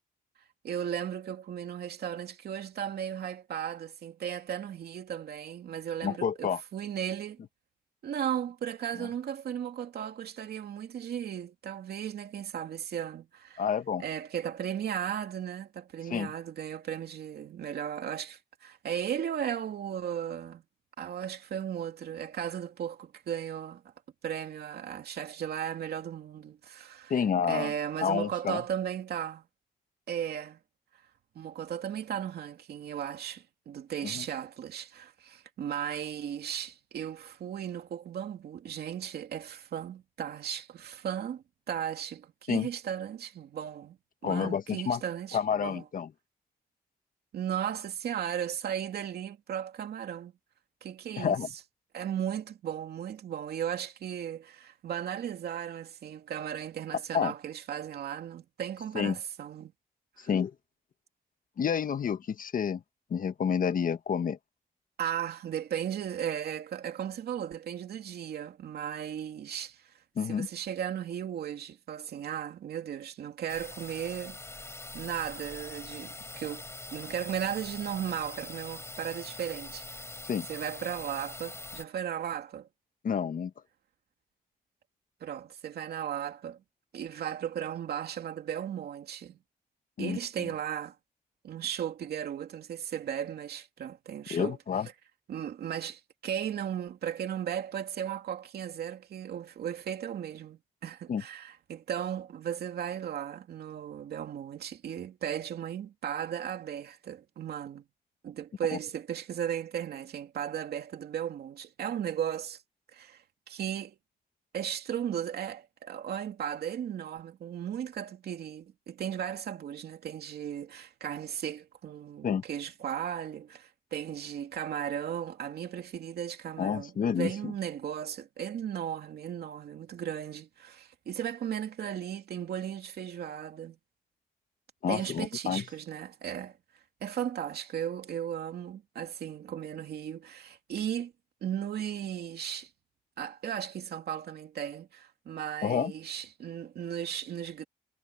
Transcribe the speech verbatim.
Eu lembro que eu comi num restaurante que hoje tá meio hypado, assim, tem até no Rio também, mas eu lembro, eu Mocotó, fui nele. Não, por acaso eu né? nunca fui no Mocotó, eu gostaria muito de ir, talvez, né, quem sabe esse ano. Ah, é bom. É, porque tá premiado, né? Tá Sim. premiado, ganhou o prêmio de melhor. Eu acho que é ele ou é o. Ah, eu acho que foi um outro. É Casa do Porco que ganhou o prêmio. A, a chefe de lá é a melhor do mundo. Sim, a, É, mas a o onça, Mocotó né? também tá. É, o Mocotó também tá no ranking, eu acho, do Uhum. Taste Atlas. Mas eu fui no Coco Bambu. Gente, é fantástico, fantástico. Que Sim. restaurante bom. Comeu Mano, que bastante ma- restaurante camarão, bom. então. Nossa Senhora, eu saí dali próprio camarão. Que que é isso? É muito bom, muito bom. E eu acho que banalizaram assim o camarão internacional que eles fazem lá, não tem Sim, comparação. sim. E aí no Rio, o que que você me recomendaria comer? Ah, depende, é, é é como você falou, depende do dia, mas se Uhum. você chegar no Rio hoje e falar assim, ah, meu Deus, não quero comer nada de que eu não quero comer nada de normal, quero comer uma parada diferente. Sim. Você vai pra Lapa, já foi na Lapa? Não, nunca. Pronto, você vai na Lapa e vai procurar um bar chamado Belmonte. Hum, Eles têm lá um chopp garoto, não sei se você bebe, mas pronto, tem um eu? chopp. Claro. Hum, Mas quem não, para quem não bebe, pode ser uma coquinha zero que o, o efeito é o mesmo. Sim. Então, você vai lá no Belmonte e pede uma empada aberta. Mano, depois você pesquisa na internet, a empada aberta do Belmonte. É um negócio que é estrondoso. É, a empada é enorme, com muito catupiry. E tem de vários sabores, né? Tem de carne seca com Sim. queijo coalho, tem de camarão. A minha preferida é de Nossa, camarão. que Vem delícia. um negócio enorme, enorme, muito grande. E você vai comendo aquilo ali, tem bolinho de feijoada, tem Nossa, os bom demais. petiscos, né? É, é fantástico. Eu, eu amo, assim, comer no Rio. E nos. ah, Eu acho que em São Paulo também tem, Aham. mas n- nos, nos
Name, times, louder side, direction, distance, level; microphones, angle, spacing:
voice 1, 0.6-7.4 8.0-13.6 14.0-20.6 21.0-23.9 24.2-27.1 27.4-29.4 30.1-30.6 31.3-45.8 47.3-50.3 50.8-51.4 51.9-59.7 60.2-60.3 65.0-69.9 70.2-74.4 74.9-76.6 76.9-80.0 80.5-82.7 85.2-86.6 86.9-89.4 90.0-91.0 91.4-94.6 95.3-107.8 108.2-112.6 112.9-114.0 114.5-133.8 134.9-136.6 137.0-141.1 141.4-142.7 143.2-147.6, right 9 dB, 90° right, 2.5 m, -36 dB
voice 2, 6.0-6.6 9.0-9.1 13.6-14.0 16.1-16.3 27.1-27.7 28.0-28.6 34.0-34.2 42.5-42.7 44.2-45.0 45.3-46.1 51.2-51.5 57.1-57.3 58.9-59.2 60.2-60.5 61.6-62.8 63.1-64.4 70.2-70.5 80.3-80.5 83.0-83.5 90.0-90.5 94.3-94.9 101.1-101.2 108.7-108.8 122.2-122.4 126.6-127.5 134.8-135.6 145.6-145.9, left 7 dB, 60° left, 1.4 m, -29 dB
sound 1, 73.5-81.8, left 2 dB, 15° left, 5.3 m, -43 dB
wide cardioid pair, 120°, 16 cm